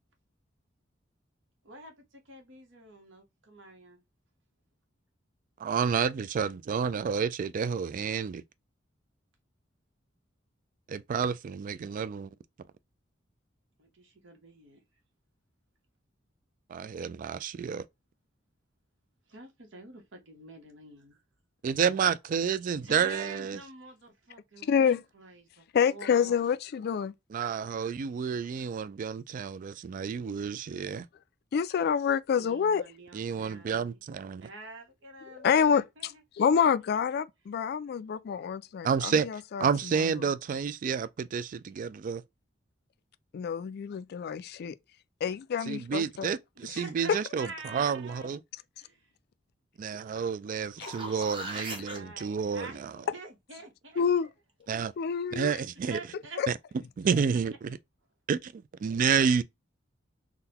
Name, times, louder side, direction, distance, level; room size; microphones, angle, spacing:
voice 1, 1.6-4.0 13.8-14.8 19.3-21.2 22.8-26.4 32.4-34.0 34.4-36.2 36.9-37.0 46.8-48.4 48.8-49.0 51.9-54.3 55.9-56.4, right 2 dB, 70° right, 1.0 m, -47 dB
voice 2, 5.6-8.4 10.9-12.3 16.7-17.9 21.6-23.6 27.3-31.1 33.1-34.5 38.8-39.3 39.6-42.2 45.7-48.4 49.8-52.9 54.7-54.9 55.3-56.0 56.5-56.6 57.0-57.8 58.3-59.4, right 6 dB, 45° right, 0.3 m, -30 dB
voice 3, 24.7-25.0 25.7-27.1 31.5-32.8 35.3-39.7 43.3-44.8 45.2-46.3 50.8-50.9 54.0-54.3 55.0-55.5 56.4-56.5, left 7 dB, 55° left, 0.3 m, -27 dB
sound 1, 50.5-52.0 56.8-56.9, right 2 dB, 25° right, 1.0 m, -39 dB
3.7 x 2.2 x 2.8 m
head